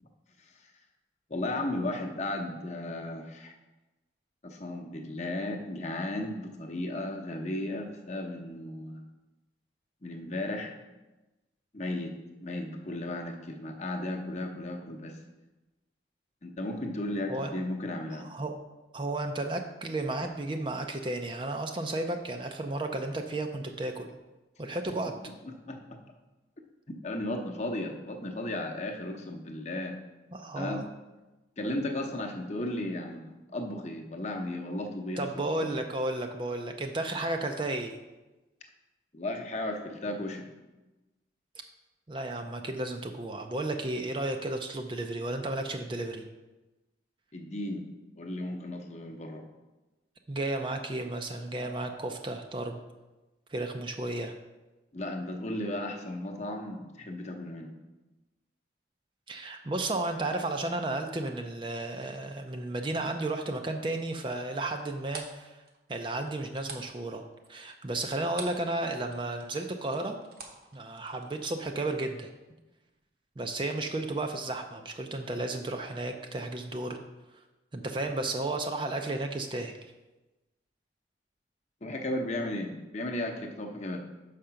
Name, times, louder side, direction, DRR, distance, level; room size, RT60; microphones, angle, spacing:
voice 1, 1.3-3.5 4.4-9.0 10.0-10.7 11.7-12.1 12.4-15.2 16.4-18.3 25.2-25.8 27.0-30.0 30.6-30.8 31.6-35.8 39.1-40.5 47.3-47.9 48.2-49.4 54.9-57.8 81.8-84.0, left 1 dB, 35° left, 3 dB, 0.8 m, -35 dB
voice 2, 18.2-18.5 18.9-24.2 24.6-25.1 30.3-30.9 35.2-38.0 42.1-46.2 50.3-52.8 53.5-54.3 59.3-65.6 65.9-70.2 70.7-72.4 73.4-77.0 77.7-79.8, right 2 dB, 25° right, 5 dB, 0.4 m, -33 dB
sound 1, 64.7-68.7 69.0-71.4, right 4 dB, 55° right, 0.9 m, -46 dB
6.5 x 5.0 x 5.7 m, 1.1 s
head